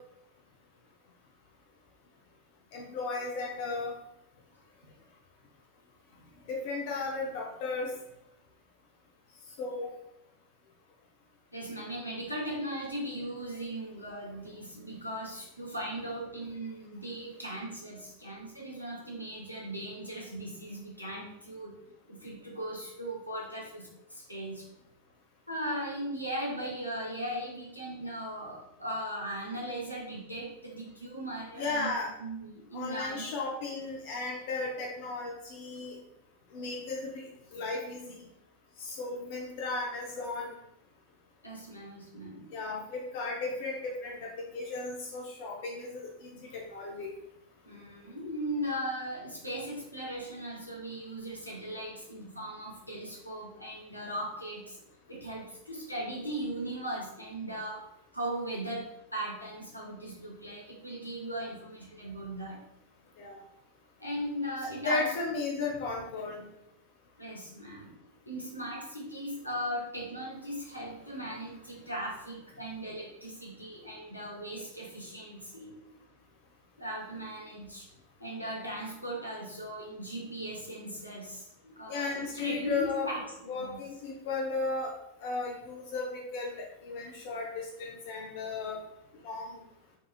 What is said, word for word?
employees and uh, different uh, doctors. So Yes, many medical technology we using uh, this because to find out in the cancers. Cancer is one of the major dangerous disease we can't cure if it goes to further fifth stage. Uh, in A I, by uh, A I, we can uh, uh, analyze and detect the tumor yeah, in, in online uh, shopping and uh, technology make the re- life easy. So Myntra, Amazon, yes, ma'am, yes, ma'am. yeah, Flipkart, different different applications. So shopping is easy technology. Mm, uh, space exploration also we use satellites in form of telescope and uh, rockets. It helps to study the universe and uh, how weather patterns, how it is look like. It will give you uh, information about that. Yeah. And uh, So it that's also a major concern. yes, ma'am. In smart cities, uh, technologies help to manage the traffic and electricity and uh, waste efficiency. We have to manage and uh, transport also in G P S sensors. Uh, Yeah, and it street reduces uh, walking accidents. people uh, uh, use a vehicle even short distance and uh, long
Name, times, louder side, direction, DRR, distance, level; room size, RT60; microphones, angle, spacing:
voice 1, 2.7-4.0 6.5-7.9 9.6-9.9 31.6-32.1 32.7-36.0 36.5-38.3 38.8-40.5 42.5-47.1 63.2-63.4 64.8-66.4 81.9-83.1 83.5-84.9 85.2-88.8 89.2-89.6, left 3 dB, 50° left, -1 dB, 0.4 m, -35 dB
voice 2, 11.5-21.7 22.1-24.7 25.5-31.9 32.2-33.3 41.4-42.6 47.6-54.8 55.1-57.8 58.1-62.6 64.0-65.4 67.2-68.0 68.3-75.7 76.8-77.8 78.2-83.2 83.6-83.8, right 1 dB, 90° left, -3 dB, 0.7 m, -38 dB
2.8 x 2.3 x 2.3 m, 0.81 s
figure-of-eight pair, 90°, 0 cm